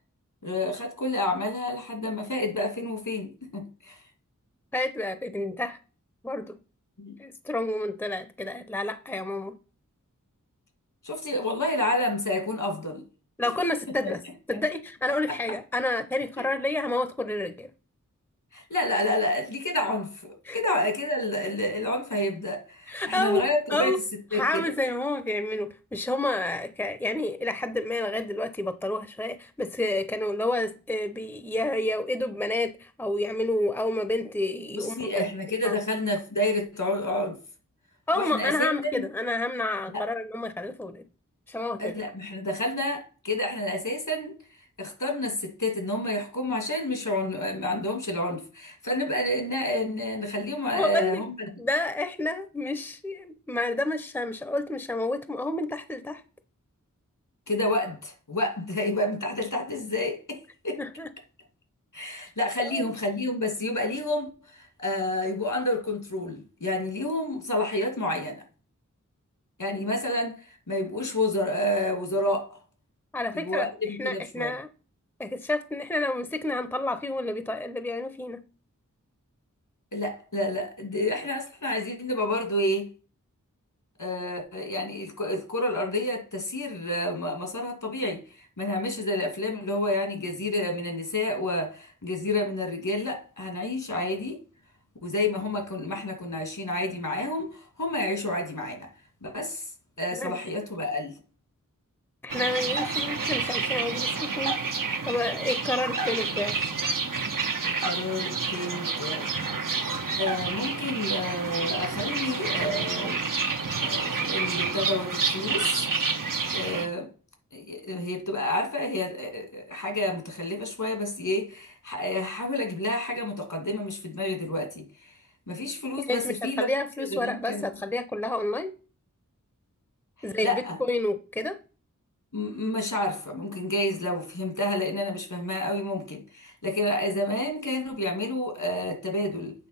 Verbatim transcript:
آه، خد كل اعمالها لحد ما فاقت بقى فين وفين. فات بقى بنتها برضو. سترونج وومن طلعت كده قالت لا لا يا ماما. شفتي والله العالم سيكون افضل. لو كنا ستات بس تصدقي انا اقول لك حاجه، انا تاني قرار ليا هموت كل الرجاله. لا لا لا لا، دي كده عنف، كده كده ال- ال- العنف هيبدأ. احنا او نغير طبيعة او الستات هعمل كده. زي ما هما بيعملوا، مش هما ك... يعني الى حد ما لغايه دلوقتي بطلوها شويه، بس كانوا اللي هو بي... يا- يوقدوا ببنات او يعملوا اول ما بنت يقوموا. بصي احنا كده اه دخلنا في دايرة عنف. اه ما واحنا انا هعمل اساسا، كده، انا همنع قرار ان هم يخلفوا ولاد، مش هموت لا، ما احنا دخلنا كده، احنا اساسا اخترنا الستات ان هم يحكموا عشان مش عن... ما عندهمش العنف، فنبقى ن... ن... نخليهم هو آه، هم. قال ده احنا مش، ما ده مش مش قلت مش هموتهم اهو من تحت لتحت. كده وقد وقد هيبقى من تحت لتحت ازاي؟ لا، خليهم خليهم بس يبقى ليهم، آه يبقوا اندر كنترول، يعني ليهم صلاحيات معينة. يعني مثلا ما يبقوش وزراء، آه وزراء، على يبقوا فكرة اقل من احنا كده بشوية. احنا اكتشفت ان احنا لو مسكنا هنطلع فيهم اللي بيط... اللي بيعملوا فينا. لا لا لا، دي احنا اصلا احنا عايزين نبقى برضو ايه، آه يعني الك- الكرة الأرضية تسير آه، م- مسارها الطبيعي. ما نعملش زي الأفلام اللي هو يعني جزيرة من النساء وجزيرة من الرجال. لا، هنعيش عادي، وزي ما هما كن ما احنا كنا عايشين عادي معاهم، هما يعيشوا عادي معانا، بس آه احنا صلاحياتهم أقل. احنا نمشي نمشي مسلسل او بنسيبه. طب ايه القرار التاني بتاعك؟ قرار التاني بتاعي، آه ممكن آه أخلي آه اللي بتاخد الفلوس، آه، هي بتبقى عارفة، هي حاجة متخلفة شوية، بس ايه، هحاول اجيب لها حاجة متقدمة مش في دماغي دلوقتي. مفيش فلوس، انت بس مش في ناس هتخليها فلوس ورق بس، ممكن. هتخليها كلها اونلاين زي لا، البيتكوين وكده؟ م- مش عارفة، ممكن جايز لو فهمتها، لان انا مش فاهماها قوي ممكن. لكن زمان كانوا بيعملوا آه، تبادل.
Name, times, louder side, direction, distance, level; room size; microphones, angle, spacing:
voice 1, 0.4-4.0 7.0-7.2 11.0-13.0 14.0-14.1 16.4-16.5 18.5-20.1 20.5-23.9 24.3-24.6 34.8-37.4 38.1-38.7 41.8-44.3 44.8-51.2 57.5-60.8 61.9-68.4 69.6-72.6 73.3-74.5 79.9-82.9 84.0-94.4 95.0-98.9 99.2-99.6 100.0-101.1 107.3-109.3 110.2-113.2 113.8-115.9 116.5-117.1 117.5-124.8 125.5-126.7 127.1-127.6 130.4-130.8 132.3-139.5, left 1 dB, 75° left, 2.5 m, -29 dB
voice 2, 4.7-5.8 6.2-6.6 7.2-9.6 13.4-14.2 14.5-17.7 20.4-20.6 22.9-24.0 24.3-35.3 35.6-35.7 38.1-41.0 41.5-41.9 50.7-51.2 51.6-56.2 60.8-61.1 62.6-62.9 73.1-74.7 75.2-78.4 100.1-100.4 102.2-104.6 105.1-106.6 126.1-128.7 130.2-131.6, left 2 dB, 5° left, 0.7 m, -29 dB
sound 1, 102.3-116.9, right 4 dB, 85° right, 1.0 m, -29 dB
8.5 x 3.6 x 5.8 m
wide cardioid pair, 45°, 32 cm